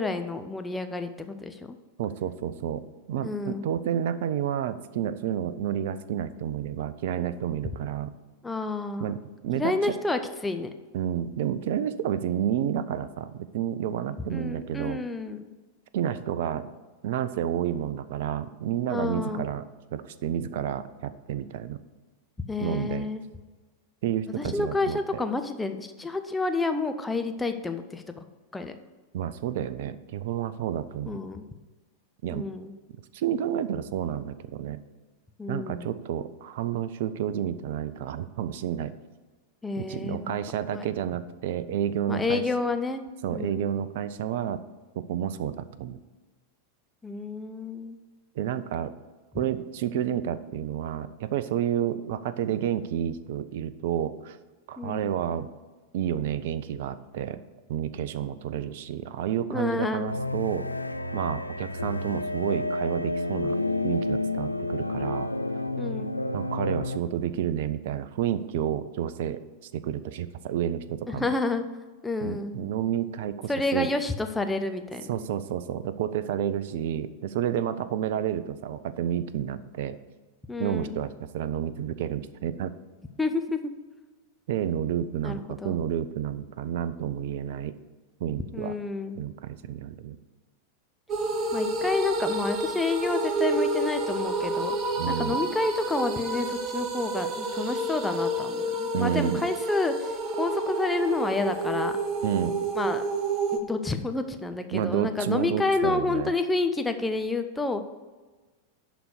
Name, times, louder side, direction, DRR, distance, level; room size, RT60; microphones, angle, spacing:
voice 1, 0.0-1.8 3.2-3.7 8.4-9.1 9.5-10.7 14.3-15.5 18.9-19.5 22.5-23.2 24.4-28.2 28.5-28.8 31.0-31.4 32.3-32.7 35.4-35.9 39.6-40.3 40.7-40.9 42.1-43.0 43.3-43.7 47.0-48.0 54.8-55.1 59.5-60.1 65.8-66.1 71.1-71.6 72.0-72.7 73.5-75.2 80.5-81.0 83.2-83.7 85.2-85.8 88.5-89.2 91.5-94.7 95.1-100.1 100.4-101.9 102.8-103.0 103.6-107.8, left 3 dB, 10° left, 7 dB, 0.7 m, -29 dB
voice 2, 2.0-2.8 3.1-8.1 9.0-9.2 9.4-9.7 10.9-15.0 15.9-16.7 17.0-19.6 19.9-21.8 22.6-23.1 24.0-25.2 29.1-31.2 32.2-32.5 33.1-34.8 35.5-38.9 39.8-42.4 43.2-44.6 44.9-46.0 48.4-48.9 49.3-54.4 54.7-55.5 55.9-57.4 57.7-60.7 61.1-63.6 63.8-65.3 66.3-71.3 72.2-73.9 75.1-80.0 80.6-82.7 84.5-87.7 88.2-88.8 89.2-90.2 95.0-95.4 98.9-99.4 102.2-102.6 104.7-106.3, right 10 dB, 55° right, 15 dB, 0.5 m, -30 dB
sound 1, 60.1-67.0, left 2 dB, 85° left, 0.3 m, -30 dB
sound 2, 91.1-103.6, right 2 dB, 35° right, 1.0 m, -29 dB
11.0 x 4.1 x 6.5 m, 1.3 s
figure-of-eight pair, 90°, 0 cm